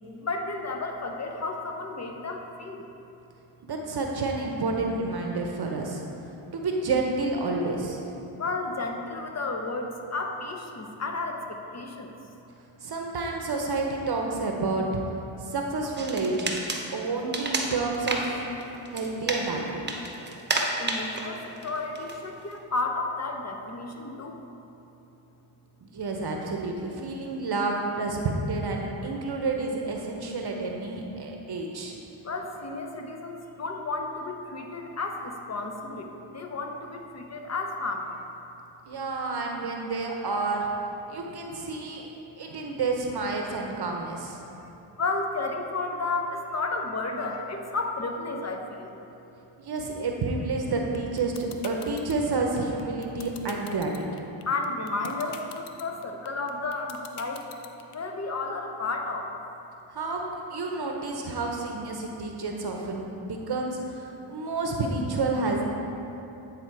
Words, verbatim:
but they never forget how someone made them feel. That's such an important reminder for us to be gentle always. While gentle with our words, our patience, and our expectations. Sometimes society talks about successful age only in terms of healthy and happy. Emotional security should be a part of that definition too. Yes, absolutely. Feeling loved, respected, and included is essential at any a- age. While senior citizens don't want to be treated as responsibility, they want to be treated as family. Yeah, and when they are, you can see it in their smiles and calmness. While caring for them is not a burden, it's a privilege, I feel. Yes, a privilege that teaches, uh, teaches us humility and gratitude. And remind us of the circle of the life where we all are part of. How you noticed how senior citizens often becomes more spiritual as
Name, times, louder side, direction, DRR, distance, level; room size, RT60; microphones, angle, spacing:
voice 1, 0.2-2.9 8.4-12.1 20.6-24.4 32.2-38.2 44.4-44.6 45.0-48.9 54.5-57.5 57.9-59.3, left 3 dB, 30° left, 3 dB, 0.8 m, -32 dB
voice 2, 3.6-6.0 6.5-8.1 12.8-14.9 15.5-16.6 16.9-18.5 18.9-19.9 25.8-31.9 38.9-40.7 41.1-42.1 42.4-44.4 49.6-54.3 59.9-60.2 60.5-65.6, right 3 dB, 50° right, 1 dB, 0.8 m, -29 dB
sound 1, 16.0-22.6, right 2 dB, 20° right, 0.9 m, -32 dB
sound 2, 50.9-57.9, left 9 dB, 85° left, 0.6 m, -42 dB
9.2 x 3.6 x 4.7 m, 2.9 s
cardioid pair, 65°, 50 cm